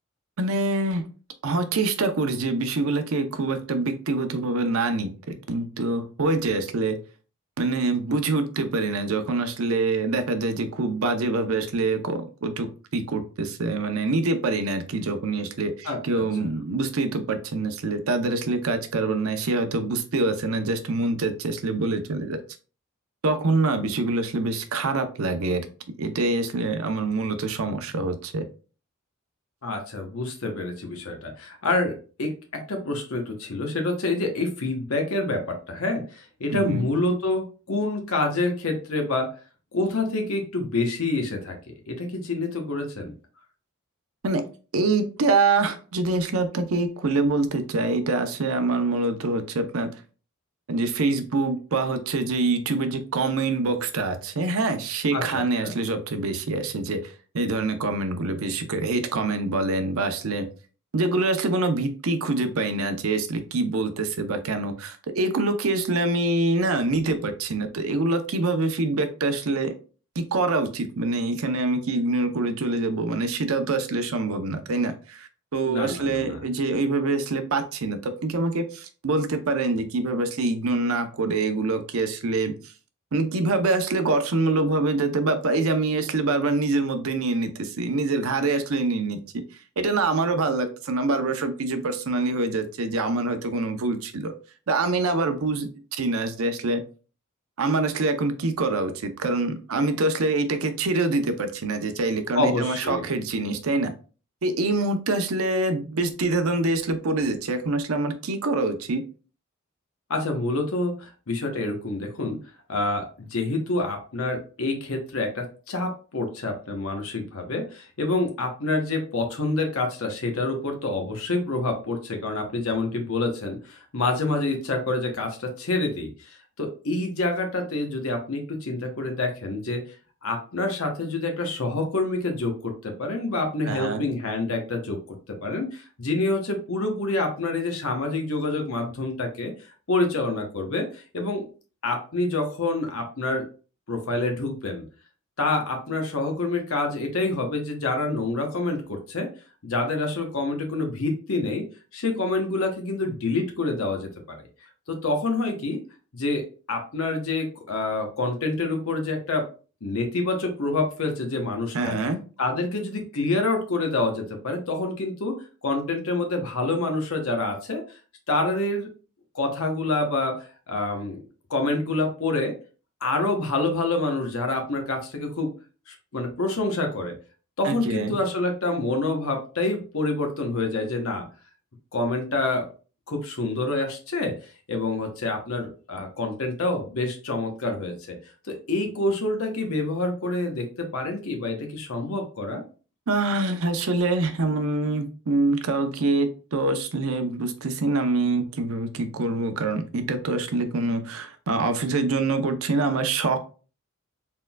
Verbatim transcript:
মানে হ চেষ্টা করি যে বিষয়গুলাকে খুব একটা ব্যক্তিগতভাবে না নিতে। কিন্তু হয়ে যায় আসলে মানে বুঝে উঠতে পারি না। যখন আসলে দেখা যায় যে খুব বাজেভাবে আসলে ক কটুক্তি করতেছে। মানে নিতে পারি না আরকি যখনই আসলে আচ্ছা, কেউ উম আচ্ছা। বুঝতেই তো পারছেন আসলে তাদের আসলে কাজ কারবার নাই। সে হয়তো বুঝতেও আছে না জাস্ট মন চাচ্ছে আসলে বলে চলে যাচ্ছে। তখন না বিষয়গুলো আসলে বেশ খারাপ লাগে আরকি। এটাই আসলে আমার মূলত সমস্যা হচ্ছে। আচ্ছা, বুঝতে পেরেছি বিষয়টা। আর এক একটা প্রশ্ন একটু ছিল। সেটা হচ্ছে এই যে এই ফিডব্যাক এর ব্যাপারটা, হ্যাঁ? হু, এটা হু। মূলত কোন কাজের ক্ষেত্রে বা কোথা থেকে একটু বেশি এসে থাকে? এটা কি চিহ্নিত করেছেন? মানে এইটা যদি আসলে আপনাকে খুলে বলতে চাই, এটা আসলে আমার মূলত হচ্ছে আপনার যে Facebook বা হচ্ছে যে YouTube এর যে কমেন্ট বক্সটা আছে, হ্যাঁ? আচ্ছা, সেখানে আচ্ছা। আসলে সবচেয়ে বেশি আসে যে এই ধরনের কমেন্ট গুলো বেশি করে হেট কমেন্ট বলেন বা আসলে যেগুলো আসলে কোনো ভিত্তি খুঁজে পাই না যে আসলে কি বলতেছে বা কেন? তো এগুলো কি আসলে আমি না নিতে পারছি না। তো এগুলা কিভাবে ফিডব্যাকটা আসলে কি করা উচিত? মানে এখানে আমি কি ইগনোর করে চলে যাবো? মানে সেটাও তো আসলে সম্ভব না, তাই না? তো না, না, আসলে না, না। ওই যে ওইভাবে আসলে পাচ্ছি না। তো আপনি কি আমাকে বলতে পারেন যে কিভাবে আসলে ইগনোর না করে এগুলোকে আসলে মানে কিভাবে আসলে গঠনমূলকভাবে যাতে বা বা এই যে আমি আসলে বারবার নিজের মধ্যে নিয়ে নিতেছি। নিজের ঘাড়ে আসলে নিয়ে নিচ্ছি। এটা না আমারও ভাল লাগতেছে না। বারবার সবকিছু পার্সোনালি হয়ে যাচ্ছে যে আমার হয়তো কোনো ভুল ছিল। তো আমি না আবার বুঝছি না যে আসলে আমার আসলে এখন কি করা উচিত? কারণ আমি তো আসলে এইটাকে ছেড়েও দিতে পারছি না যে চাইলে। কারণ এটা আমার অবশ্যই। শখের জিনিস, তাই না? এ এই মুহূর্তে আসলে বেশ দ্বিধাদ্বন্দ্বে আসলে পড়ে যাচ্ছি। এখন আসলে আমার কি করা উচিত? আচ্ছা, মূলত বিষয়টা এরকম দেখুন, আ যেহেতু আপনার এই ক্ষেত্রে একটা চাপ পড়ছে আপনার মানসিকভাবে এবং আপনার যে পছন্দের কাজটা সেটার উপর তো অবশ্যই প্রভাব পড়ছে। কারণ আপনি যেমনটি বলেছেন, মাঝে, মাঝে ইচ্ছা করে যে কাজটা ছেড়ে দেই। তো এই জায়গাটাতে যদি আপনি একটু চিন্তা করে দেখেন যে আপনার সাথে যদি একটা সহকর্মীকে যোগ করতে পারেন বা আপনি হ্যাঁ, হেল্পিং হ্যান্ড একটা যোগ করতে পারেন, যিনি হচ্ছে পুরোপুরি আপনার এই যে সামাজিক যোগাযোগ মাধ্যমটাকে পরিচালনা করবে এবং আপনি যখন আপনার প্রোফাইলে ঢুকবেন, তা আপনার সহকর্মীর কাজ এটাই হবে যে যারা নোংরা কমেন্ট করছে, যাদের আসলে কমেন্টে কোনো ভিত্তি নেই, সে কমেন্টগুলাকে কিন্তু ডিলিট করে দেওয়া যেতে পারে। তো তখন হয় কি যে আপনার যে আ কনটেন্ট এর উপর যে একটা নেতিবাচক প্রভাব ফেলছে যে মানুষটা, হ্যাঁ, তাদেরকে যদি ক্লিয়ার আউট করে দেওয়া যেতে পারে, তখন কিন্তু কনটেন্ট এর মধ্যে ভালো মানুষরা যারা আছে, তাদের কথাগুলা বা আম কমেন্ট গুলা পড়ে আরো ভালো, ভালো মানুষ যারা আপনার কাজটাকে খুব স মানে প্রশংসা করে, তখন ওকে। কিন্তু আসলে একটা মনোভাবটাই পরিবর্তন হয়ে যায় যে, না, কমেন্টটা খুব সুন্দরই আসছে এবং হচ্ছে আপনার আ কনটেন্টটাও বেশ চমৎকার হয়েছে। তো এই কৌশলটা কি ব্যবহার করে দেখতে পারেন কি? বা এটা কি সম্ভব করা? আহ আসলে এমন উম কাউকে তো আসলে বুঝতেছি না আমি কিভাবে কি করব। কারণ এটা তো আসলে কোনো আ অফিসের জন্য করছি না। আমার শখ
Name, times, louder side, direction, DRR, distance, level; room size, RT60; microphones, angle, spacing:
voice 1, 0.4-1.0 1.4-7.0 7.6-22.4 23.2-25.7 26.0-28.5 36.5-36.8 44.2-44.4 44.7-49.9 50.7-60.5 60.9-69.7 70.2-82.5 83.1-89.4 89.8-94.3 94.7-95.7 96.0-96.8 97.6-103.9 104.4-109.0 133.6-134.0 161.7-162.2 177.6-178.2 193.1-203.4, right 3 dB, 85° right, 8 dB, 0.6 m, -25 dB
voice 2, 15.8-16.5 29.6-31.9 32.2-32.3 32.7-39.3 39.7-43.1 55.1-55.7 75.7-76.4 102.3-103.0 110.1-112.4 112.7-129.8 130.2-135.0 135.3-141.4 141.8-143.4 143.9-144.8 145.4-149.3 149.6-151.6 151.9-154.4 154.9-155.8 156.1-159.4 159.8-161.9 162.4-165.4 165.6-167.8 168.3-168.9 169.3-171.2 171.5-172.5 173.0-175.5 175.9-177.1 177.6-181.2 181.9-182.7 183.1-184.3 184.7-188.2 188.5-192.6, left 2 dB, 80° left, 4 dB, 0.9 m, -27 dB
4.3 x 3.7 x 2.2 m, 0.36 s
head